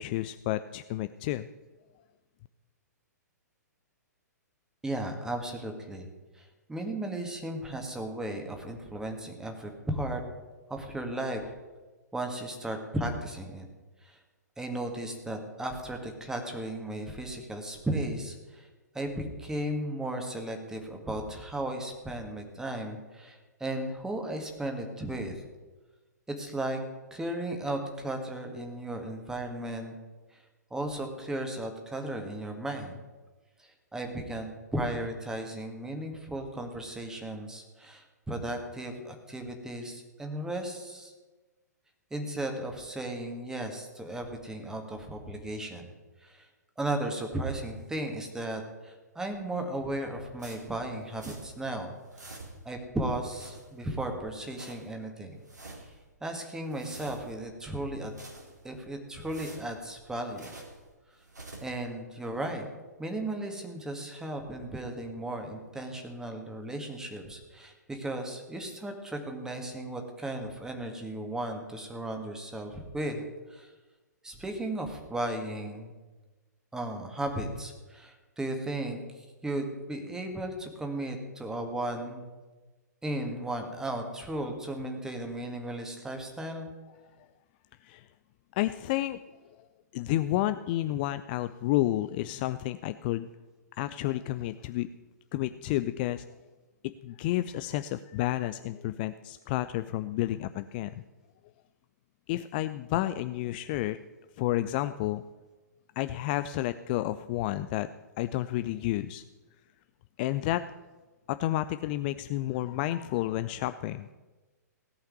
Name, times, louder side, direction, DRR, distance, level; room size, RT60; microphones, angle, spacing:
voice 1, 0.0-1.5 87.8-88.1 88.6-89.2 89.9-93.3 93.8-94.9 95.3-96.2 96.8-100.9 102.3-104.0 104.4-105.2 106.0-107.9 108.2-109.2 110.2-110.6 111.3-114.1, left 15 dB, 30° left, 11 dB, 0.4 m, -30 dB
voice 2, 4.8-6.1 6.3-10.2 10.7-11.4 12.1-13.7 14.0-14.2 14.6-18.7 18.9-25.4 26.4-26.8 27.1-29.9 30.3-30.4 30.7-33.0 33.6-41.1 42.1-45.9 46.2-46.5 46.8-52.4 52.6-55.4 56.2-58.1 58.6-60.5 61.6-62.7 63.0-73.7 74.2-75.9 76.7-82.3 83.0-86.7, right 1 dB, 5° right, 4 dB, 1.9 m, -35 dB
sound 1, 50.4-51.7 51.9-52.8 53.2-54.0 54.3-54.9 55.3-56.0 56.4-57.5 57.9-58.7 59.1-60.8 61.2-61.8, right 2 dB, 75° right, 3.2 m, -48 dB
17.0 x 5.7 x 9.3 m, 1.2 s
figure-of-eight pair, 115°, 9 cm